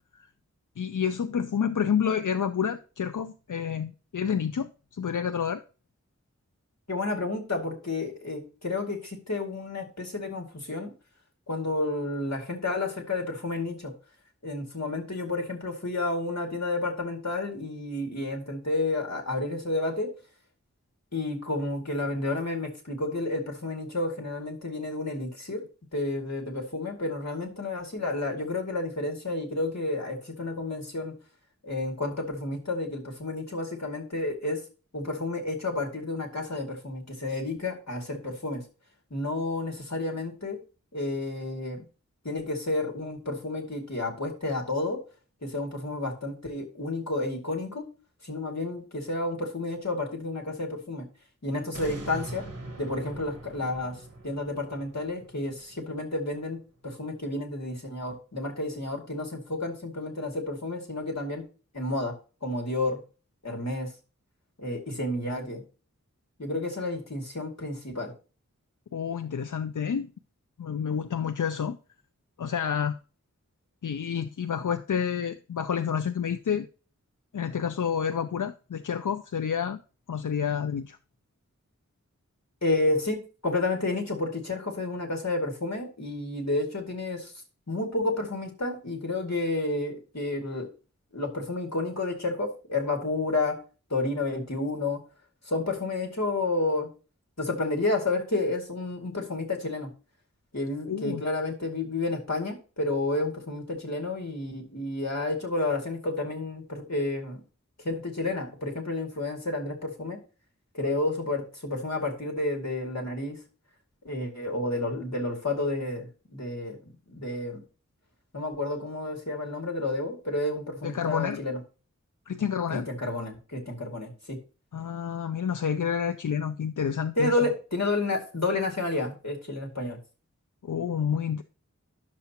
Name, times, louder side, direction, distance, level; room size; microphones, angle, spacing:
voice 1, 0.8-5.6 68.9-70.1 70.6-71.8 72.4-73.0 73.8-76.7 77.3-79.8 80.1-81.0 100.9-101.2 120.8-121.4 122.3-122.9 124.7-127.3 130.6-131.4, left 7 dB, 90° left, 0.5 m, -29 dB
voice 2, 6.9-10.9 11.5-13.9 14.4-20.1 21.1-25.6 25.9-31.2 31.6-34.6 34.9-38.6 39.1-40.6 40.9-41.8 42.2-45.0 45.4-47.8 48.2-51.1 51.4-52.4 52.8-61.4 61.7-62.1 62.4-63.0 63.4-63.9 64.6-65.6 66.4-68.1 82.6-87.3 87.7-90.7 91.1-93.6 93.9-95.0 95.4-96.9 97.4-99.9 100.5-107.4 107.8-110.2 110.7-113.4 114.0-116.8 117.1-117.6 118.3-121.6 122.7-124.4 127.2-130.0, left 2 dB, 60° left, 2.3 m, -30 dB
sound 1, 51.7-56.8 57.3-57.4, right 2 dB, 55° right, 1.5 m, -43 dB
10.5 x 6.9 x 2.9 m
wide cardioid pair, 40°, 30 cm